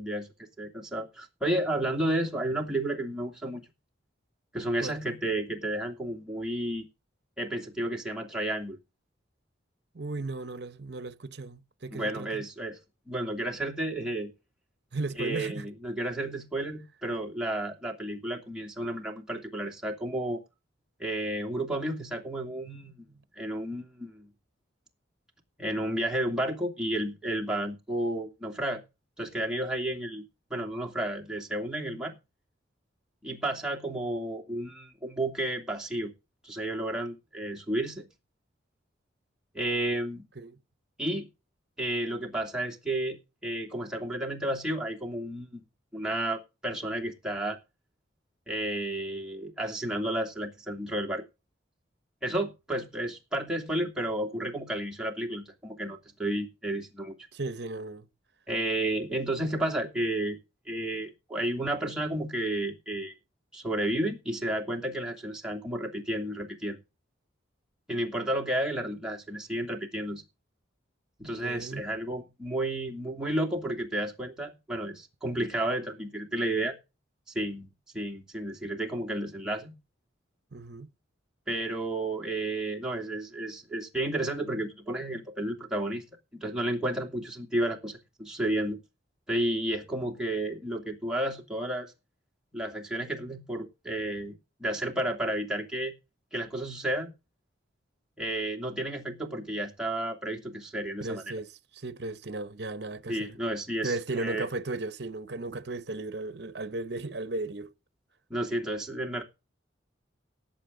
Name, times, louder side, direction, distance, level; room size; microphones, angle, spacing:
voice 1, 0.0-3.6 4.5-6.9 7.4-8.8 11.9-12.8 13.1-14.3 15.2-20.4 21.0-23.1 23.3-24.3 25.6-28.8 29.2-30.2 30.5-32.2 33.2-36.1 36.4-38.1 39.5-40.2 41.0-41.3 41.8-45.6 45.9-47.6 48.5-51.2 52.2-57.1 58.5-60.4 60.7-63.1 63.5-66.8 67.9-70.2 71.2-76.7 77.3-77.7 77.9-79.7 81.5-86.0 86.4-88.8 89.3-91.9 92.5-94.3 94.6-95.9 96.3-97.1 98.2-101.2 103.1-104.5 108.3-109.2, right 1 dB, 5° right, 2.6 m, -32 dB
voice 2, 9.9-12.4 14.9-15.7 40.4-40.6 57.3-58.1 71.2-71.9 80.5-80.9 101.0-103.4 103.8-107.7, right 2 dB, 55° right, 0.9 m, -36 dB
18.5 x 7.8 x 3.9 m
head